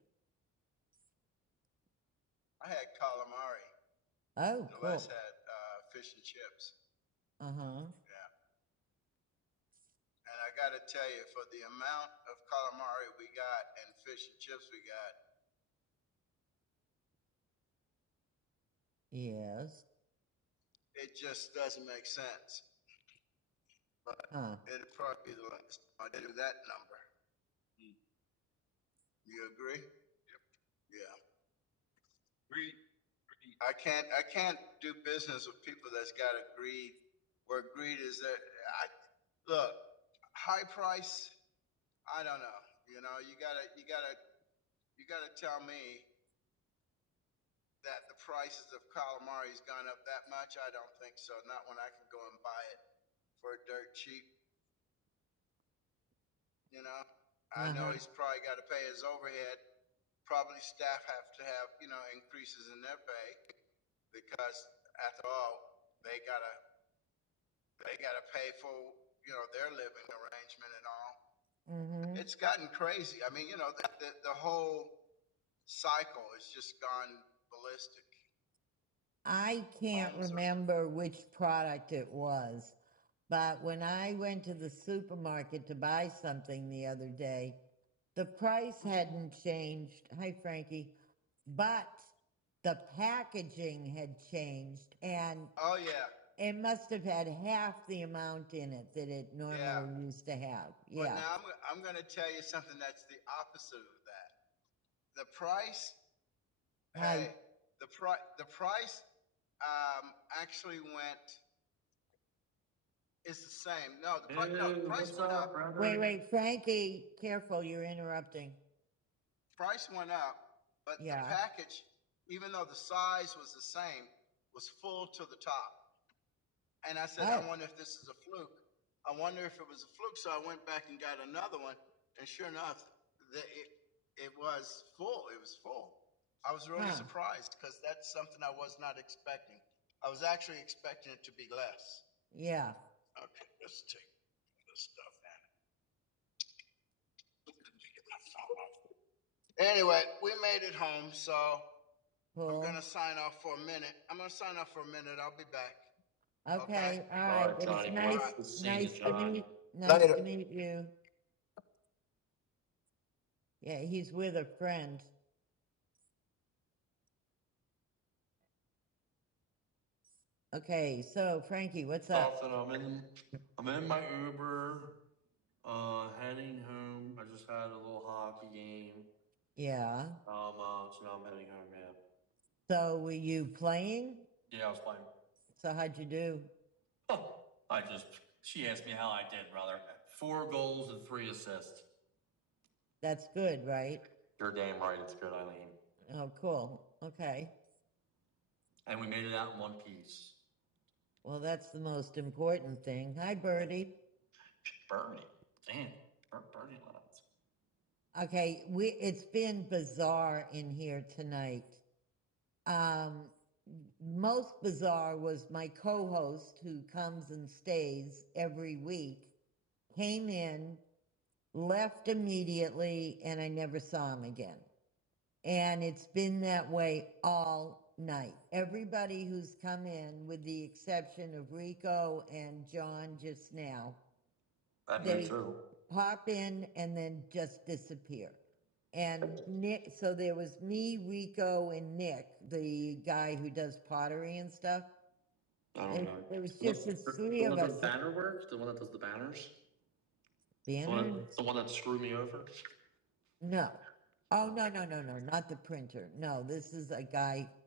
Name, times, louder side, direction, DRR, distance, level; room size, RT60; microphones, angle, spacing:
voice 1, 2.6-3.7 4.8-6.7 8.1-8.3 10.2-15.1 20.9-22.6 22.9-23.0 24.1-24.2 24.7-27.1 27.8-27.9 29.3-29.8 30.3-30.4 30.9-31.2 32.5-32.8 33.4-36.9 37.5-38.9 39.5-39.7 40.3-41.3 42.1-44.1 45.1-46.0 47.8-52.8 53.4-54.2 56.7-57.0 57.5-59.6 60.3-63.3 64.1-64.7 64.9-65.6 66.0-66.6 67.8-68.9 69.2-71.1 72.1-74.9 75.7-77.2 77.5-78.0 79.9-80.4 95.6-96.1 99.5-99.9 101.0-104.3 105.2-105.9 106.9-107.3 107.9-109.0 109.6-111.4 113.2-115.5 119.6-120.3 120.9-121.0 121.2-121.8 122.3-124.1 124.5-125.7 126.8-128.5 129.0-131.8 132.2-132.8 133.3-133.7 134.2-135.9 136.4-139.6 140.0-142.0 143.2-144.0 144.7-145.4 147.8-148.7 149.6-151.6 152.5-155.7 156.6-157.0 158.0-158.3 159.0-159.1 159.9-160.2, left 12 dB, 75° left, 16 dB, 1.4 m, -40 dB
voice 2, 4.4-5.0 7.4-7.9 19.1-19.8 24.3-24.6 57.6-58.0 71.7-72.3 79.2-82.7 83.3-87.5 88.2-90.9 91.5-91.9 92.6-95.5 96.4-101.2 106.9-107.3 115.8-118.5 121.0-121.3 127.2-127.4 136.8-137.1 142.3-142.7 152.4-152.8 156.5-158.2 158.6-159.4 159.7-160.0 160.3-160.9 163.6-165.0 170.5-172.3 179.6-180.2 182.7-184.2 185.6-186.5 193.0-194.0 196.0-197.5 201.2-203.9 208.1-211.6 212.7-213.3 213.7-219.2 219.9-220.8 221.5-224.6 225.4-233.9 235.0-235.3 235.9-238.3 238.9-244.8 245.9-247.7 250.7-251.2 253.4-253.7 254.3-257.5, right 4 dB, 30° right, 16 dB, 1.1 m, -37 dB
voice 3, 114.3-116.0 157.3-159.4 172.1-173.0 173.6-174.9 175.6-179.0 180.3-181.9 184.5-185.1 187.1-187.2 187.7-191.7 194.4-195.7 198.9-200.3 203.5-203.6 204.3-205.2 205.6-205.9 206.3-207.0 234.9-235.5 245.7-246.2 246.6-246.7 247.4-249.5 250.9-251.1 251.4-252.7 254.4-254.5, right 8 dB, 70° right, 8 dB, 3.1 m, -39 dB
22.0 x 15.5 x 8.8 m, 0.77 s
cardioid pair, 90°, 30 cm